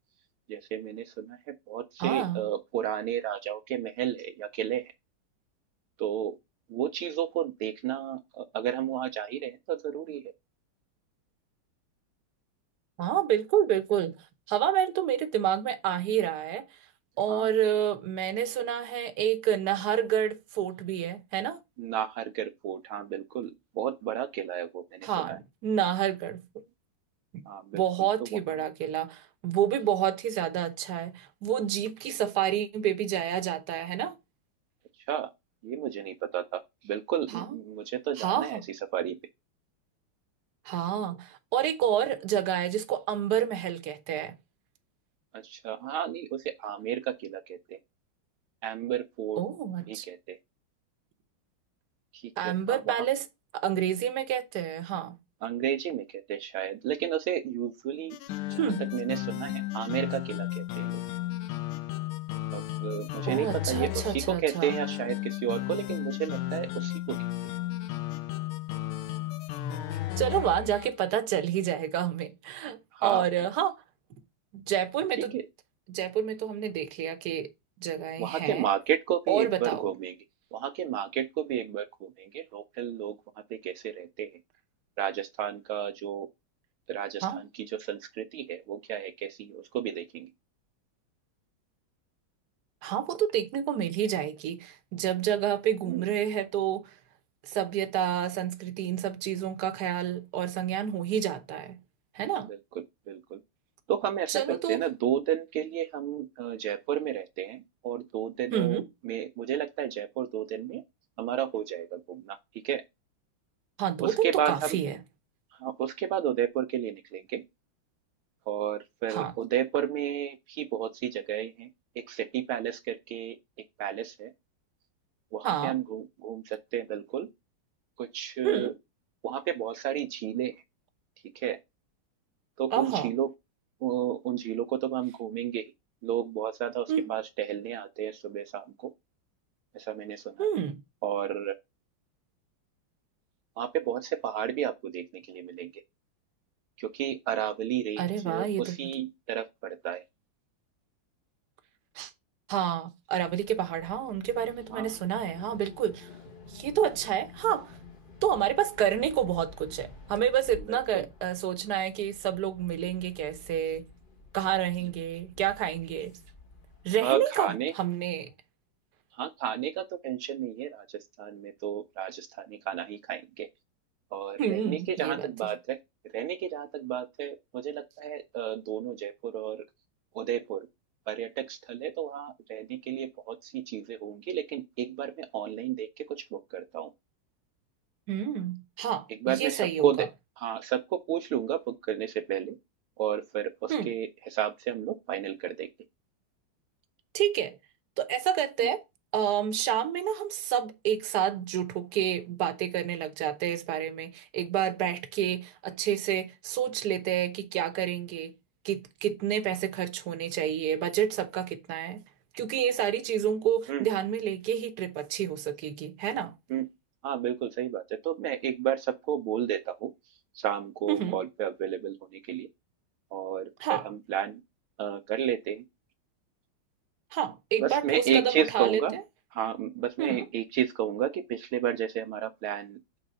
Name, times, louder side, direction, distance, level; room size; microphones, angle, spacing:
voice 1, 0.5-4.8 6.0-6.4 6.7-10.2 17.3-17.5 21.8-25.4 27.5-27.8 35.1-35.3 35.6-39.2 45.3-47.8 48.6-49.4 49.9-50.4 52.1-52.9 55.4-58.2 58.5-61.0 62.5-67.2 72.9-73.2 75.3-75.4 78.2-80.1 80.5-83.2 83.5-84.3 85.0-86.3 86.9-87.3 87.5-90.3 95.8-96.0 102.5-103.4 103.9-110.8 111.2-112.4 112.6-112.8 114.0-114.8 115.6-117.4 118.5-121.7 122.0-123.4 123.8-124.3 125.3-127.3 128.0-128.7 129.2-130.5 131.4-131.6 132.6-133.3 133.8-135.6 136.0-138.9 139.7-140.5 141.0-141.5 143.6-145.8 146.8-150.0 154.7-154.9 160.7-161.0 167.0-167.7 169.1-173.5 174.1-175.8 176.1-179.6 180.1-180.7 181.1-186.9 189.1-190.1 190.4-192.6 193.0-195.7 213.7-213.9 216.5-216.7 217.0-219.9 220.3-222.5 223.1-224.4 224.8-225.6 227.6-229.0 229.3-232.8, right 11 dB, 80° right, 1.4 m, -32 dB
voice 2, 2.0-2.5 13.0-14.2 14.5-16.7 17.2-21.6 25.0-26.6 27.3-27.4 27.7-34.2 37.3-37.5 38.2-38.7 40.7-44.4 49.3-50.1 52.4-53.2 53.5-55.2 58.6-58.8 63.3-64.8 70.2-73.8 74.5-75.3 75.9-77.5 77.8-78.7 79.3-79.9 87.2-87.4 92.8-96.9 97.4-101.8 102.1-102.5 104.3-104.8 108.5-108.9 113.8-114.9 119.1-119.3 125.4-125.8 128.4-128.7 132.7-133.1 136.9-137.2 140.4-140.8 148.0-148.8 152.0-152.1 152.5-156.1 156.5-157.8 158.2-163.8 164.3-166.2 166.8-168.3 174.4-175.5 188.1-189.9 193.7-193.9 197.1-197.6 198.0-198.8 199.1-208.3 208.6-212.0 212.3-216.3 220.9-221.2 223.6-223.9 227.1-229.0 230.0-230.2, right 10 dB, 60° right, 1.3 m, -29 dB
sound 1, 58.1-70.9, left 15 dB, 85° left, 1.5 m, -34 dB
city ambience - loud band playing in pub, 153.2-166.9, left 3 dB, 30° left, 1.1 m, -50 dB
6.6 x 3.9 x 5.3 m
omnidirectional pair, 2.3 m